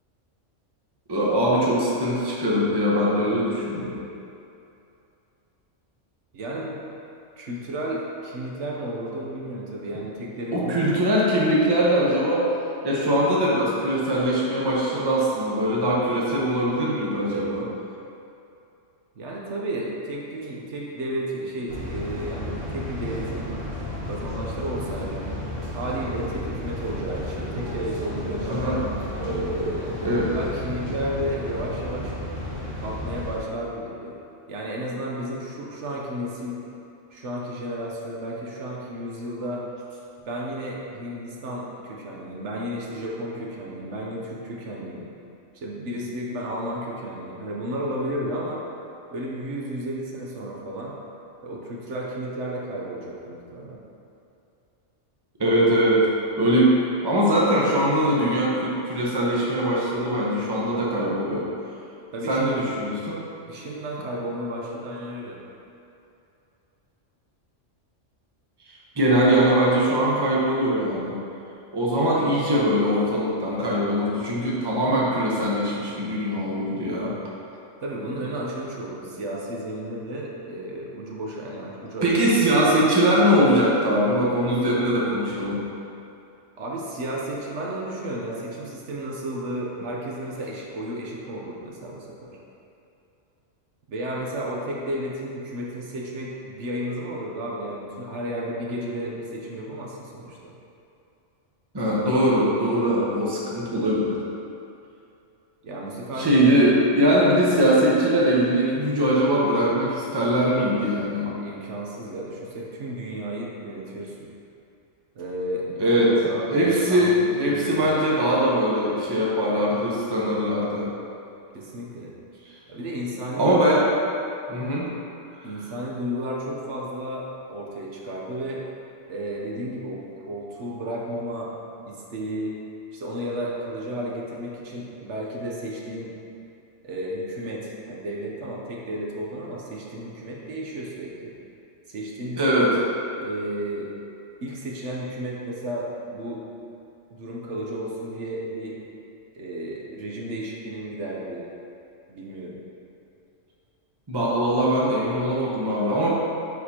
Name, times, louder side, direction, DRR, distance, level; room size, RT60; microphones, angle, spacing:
voice 1, 1.1-4.0 10.5-12.5 12.8-17.7 28.5-28.9 30.0-30.3 55.4-56.1 56.4-61.5 62.3-63.2 68.7-71.2 71.7-77.1 82.0-85.6 101.7-104.2 106.2-111.3 115.8-116.2 116.5-120.9 122.4-122.5 123.4-123.9 124.5-124.9 142.4-142.8 154.1-156.1, equal, 20° right, -5 dB, 0.9 m, -21 dB
voice 2, 6.3-6.8 7.4-10.9 19.2-23.5 24.0-25.3 25.7-28.6 29.2-32.1 32.7-34.2 34.5-36.6 37.1-39.6 40.3-45.1 45.5-48.7 49.1-51.0 51.4-53.8 62.1-62.4 63.5-65.4 77.8-82.1 86.6-92.4 93.9-100.6 105.6-106.3 111.2-114.3 115.1-117.2 117.5-117.9 121.5-122.1 122.7-123.5 125.4-128.6 129.1-131.5 131.8-132.6 132.9-136.1 136.8-141.3 141.9-142.6 143.2-143.9 144.4-146.5 147.1-148.8 149.3-151.5 152.1-152.6, right 1 dB, 70° right, -3 dB, 1.1 m, -32 dB
sound 1, 21.7-33.4, left 1 dB, 90° right, 1.8 m, -32 dB
9.4 x 4.2 x 2.8 m, 2.7 s
omnidirectional pair, 1.3 m